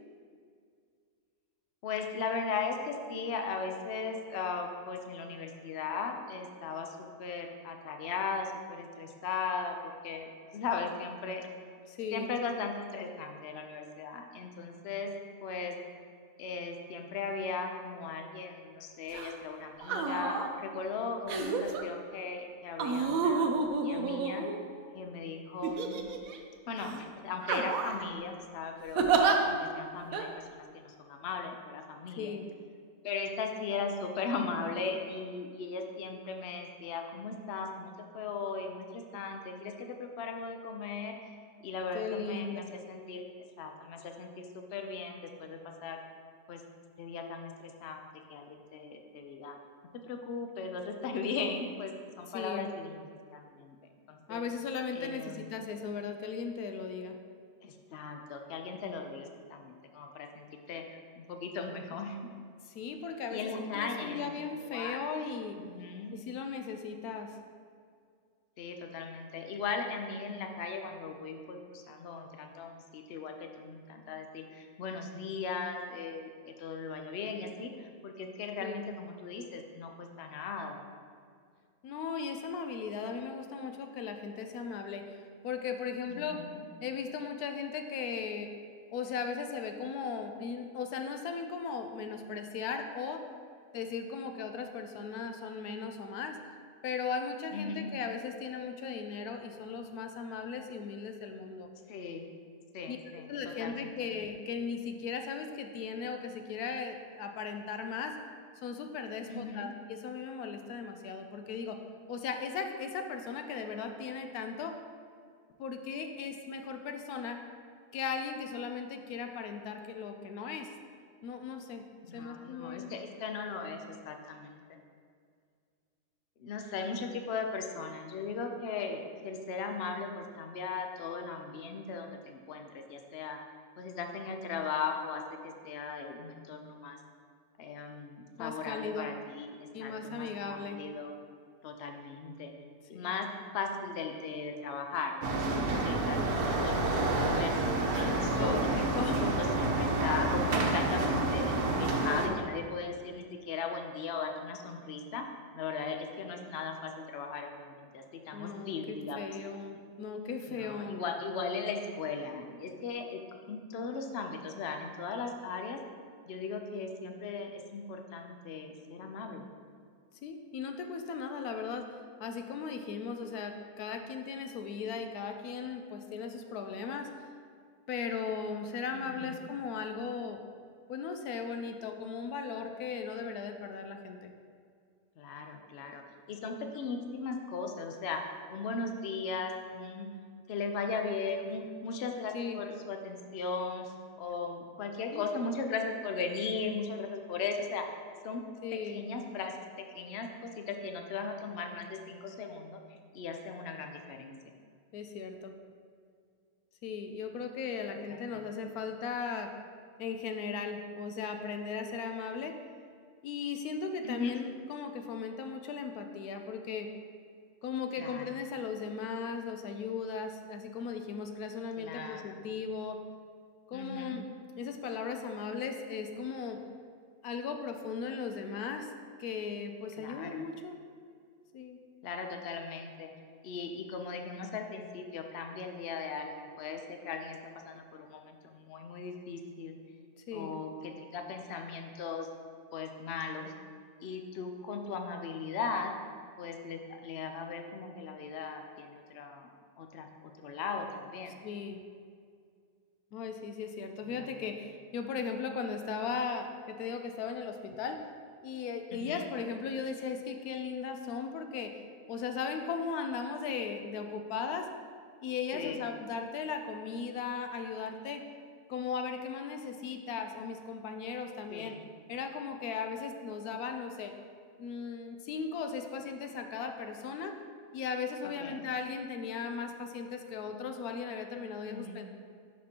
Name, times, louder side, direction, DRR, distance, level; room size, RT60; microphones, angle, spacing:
voice 1, 1.8-11.5 12.1-15.1 15.4-15.8 16.4-24.4 24.9-26.0 26.7-29.1 29.4-32.3 33.0-41.4 41.6-43.3 43.6-46.0 46.5-46.6 47.0-49.6 50.1-53.8 54.1-54.4 54.9-55.5 57.6-62.3 63.3-65.0 65.6-66.2 68.6-80.8 86.1-86.6 97.5-97.9 101.9-102.3 102.7-103.9 109.3-109.7 122.0-124.6 126.4-133.4 133.8-137.0 137.6-141.1 141.6-142.5 142.9-143.3 143.5-145.2 145.6-147.5 147.9-151.5 151.8-155.3 155.5-159.3 160.5-165.8 166.3-169.5 178.9-179.5 185.2-188.2 188.5-190.1 190.5-193.9 194.2-197.8 198.2-198.4 198.7-199.6 199.9-204.4 207.9-208.5 214.0-214.3 218.0-218.3 221.8-222.4 223.7-224.2 230.0-230.5 232.0-233.1 233.4-237.4 237.7-239.7 240.3-242.3 242.7-243.5 244.0-245.9 246.4-249.5 249.8-251.3 254.1-254.3 258.9-259.3 265.5-265.8 271.5-271.9 278.2-278.7 281.7-282.1, left 5 dB, 60° left, 4 dB, 0.7 m, -38 dB
voice 2, 11.9-12.3 26.8-27.0 32.2-32.5 41.9-42.6 43.0-43.1 52.3-52.7 54.3-57.2 62.7-65.6 66.1-67.4 78.6-78.8 81.8-86.4 86.8-88.5 88.9-93.2 93.7-96.4 96.8-101.7 102.9-103.0 103.3-108.2 108.6-111.8 112.1-114.8 115.6-117.4 117.9-120.7 121.2-121.8 122.1-123.0 138.4-139.1 139.7-140.8 142.9-143.1 145.9-146.3 148.3-149.2 152.0-152.3 158.3-161.0 170.2-171.9 172.2-177.3 177.9-180.4 180.9-184.3 192.3-192.6 195.1-195.3 198.6-199.0 204.9-205.5 206.8-209.5 210.0-212.6 213.2-216.9 217.6-223.0 223.7-224.2 224.6-226.6 227.2-228.9 229.2-230.8 231.5-231.8 240.2-240.6 251.4-251.8 253.1-258.0 258.4-261.8 262.1-264.7 265.2-268.2 268.7-271.8 272.1-274.1 274.6-277.4 277.7-282.1, left 6 dB, 90° left, 6 dB, 1.1 m, -37 dB
sound 1, 19.1-19.3 19.8-20.5 21.3-21.8 22.8-24.9 25.6-26.4 26.8-27.0 27.4-28.0 29.0-29.4 30.1-30.2, right 5 dB, 75° right, 1.0 m, -30 dB
sound 2, 145.2-152.3, right 2 dB, 90° right, 1.3 m, -29 dB
11.0 x 4.3 x 2.8 m, 2.1 s
omnidirectional pair, 1.5 m